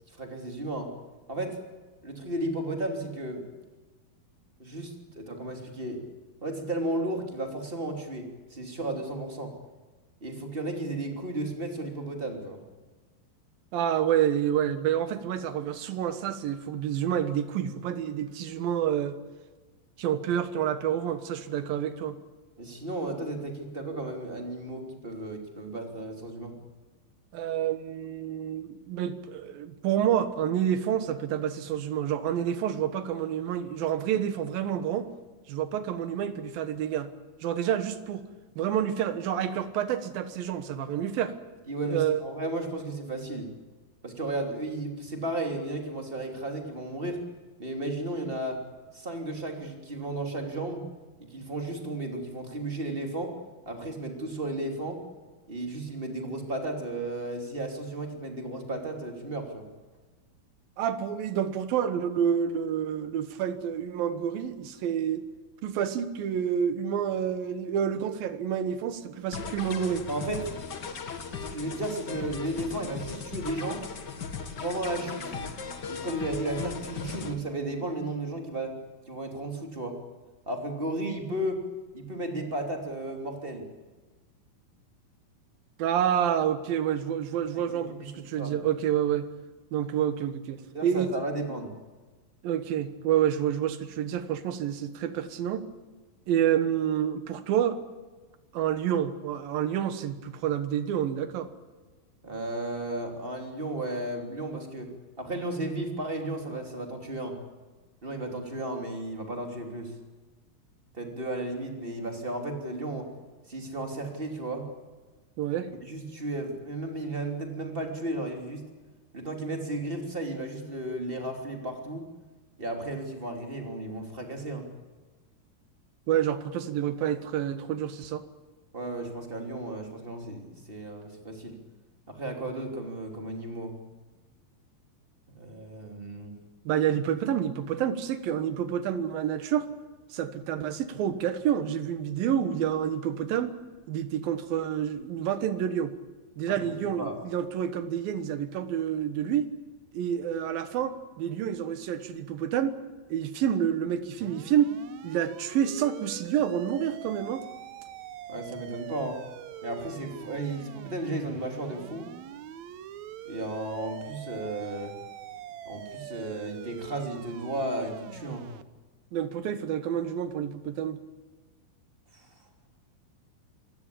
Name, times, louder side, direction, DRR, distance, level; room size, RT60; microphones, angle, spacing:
voice 1, 0.1-0.9 1.3-1.6 2.0-3.5 4.6-6.0 6.4-9.5 10.2-12.6 22.6-26.5 41.7-43.5 44.0-47.2 47.6-48.6 48.9-50.9 51.2-53.4 53.6-55.0 55.5-59.6 70.1-70.4 71.3-73.8 74.6-75.3 75.9-78.7 79.1-79.9 80.5-81.7 81.9-83.7 87.5-87.8 88.3-88.5 90.7-91.7 102.2-104.9 105.2-107.4 108.0-109.9 110.9-113.1 113.5-114.7 115.8-118.7 119.1-122.1 122.6-124.7 128.7-131.6 132.1-133.8 135.3-136.3 146.5-147.1 158.3-159.2 159.6-162.1 163.2-164.9 165.6-168.5 172.1-172.3, right 2 dB, 15° right, 3 dB, 2.8 m, -34 dB
voice 2, 13.7-19.2 20.0-22.2 27.3-35.1 35.5-37.1 37.4-38.2 38.6-41.3 41.8-42.2 60.8-65.3 65.6-70.1 85.8-89.3 89.7-91.1 92.4-95.7 96.3-97.8 98.5-101.5 115.4-115.7 126.1-128.2 136.7-139.7 140.1-143.5 143.9-145.9 146.4-149.5 149.9-152.8 153.1-154.7 155.0-157.4 169.1-171.0, right 9 dB, 70° right, 11 dB, 3.0 m, -28 dB
sound 1, 69.3-77.3, left 5 dB, 50° left, 1.3 m, -37 dB
sound 2, 154.2-168.6, right 11 dB, 85° right, 1.5 m, -43 dB
26.0 x 16.5 x 8.6 m, 1.3 s
omnidirectional pair, 4.5 m